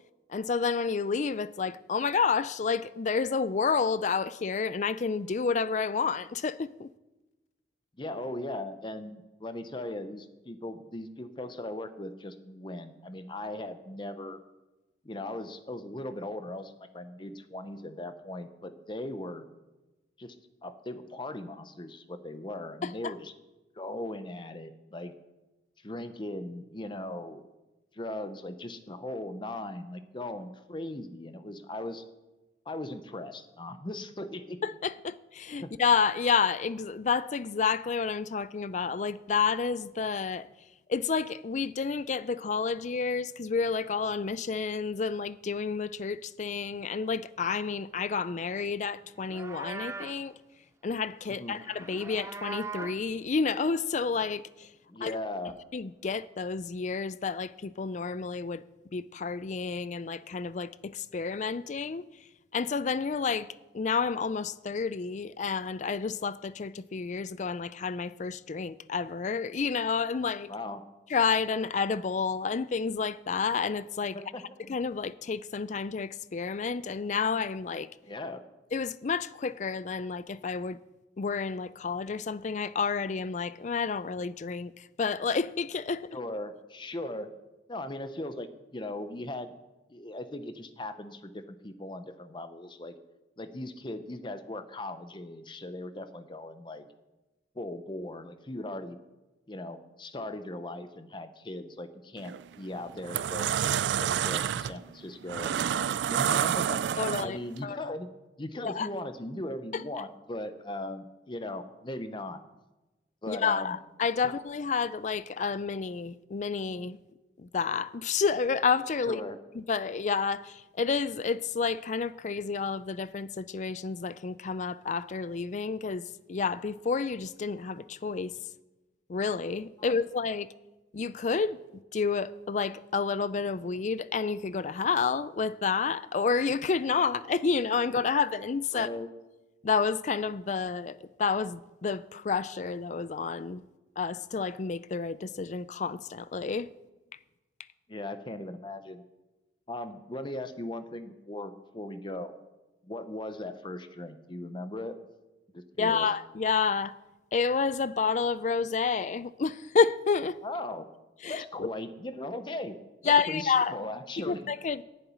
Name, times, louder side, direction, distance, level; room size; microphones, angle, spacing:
voice 1, 0.3-6.9 22.8-23.1 34.6-40.5 40.9-50.4 50.8-54.7 55.0-55.2 55.7-58.6 58.9-62.1 62.5-63.5 63.7-70.5 71.1-74.2 74.7-77.9 78.7-80.8 81.2-86.2 107.0-107.9 108.6-108.9 109.7-109.8 113.3-117.0 117.4-119.2 119.5-128.3 129.1-130.5 130.9-131.6 131.9-138.9 139.6-143.6 144.0-146.7 155.8-157.0 157.3-160.4 161.2-161.7 163.0-163.8 164.3-164.8, left 5 dB, 45° left, 0.4 m, -30 dB
voice 2, 8.0-14.4 15.0-19.4 20.2-20.4 20.6-23.3 23.8-25.1 25.8-27.4 27.9-32.0 32.7-34.6 35.6-35.7 51.4-51.6 54.9-55.5 70.5-70.8 74.0-74.4 78.0-78.5 86.1-87.3 87.7-89.5 89.9-92.9 93.4-96.9 97.5-99.0 99.5-108.1 108.4-112.4 113.2-113.8 114.2-114.3 119.1-119.4 129.8-129.9 138.7-139.1 147.9-149.0 149.7-152.3 152.8-155.0 155.5-156.1 160.4-160.9 161.3-162.8 163.0-164.4, left 1 dB, 25° left, 0.8 m, -38 dB
Livestock farm animals working animals, 49.1-50.3 51.6-53.1, right 3 dB, 15° right, 0.5 m, -40 dB
sound 1, 102.2-102.4 102.9-107.6, right 9 dB, 80° right, 0.3 m, -29 dB
11.0 x 7.0 x 9.4 m
head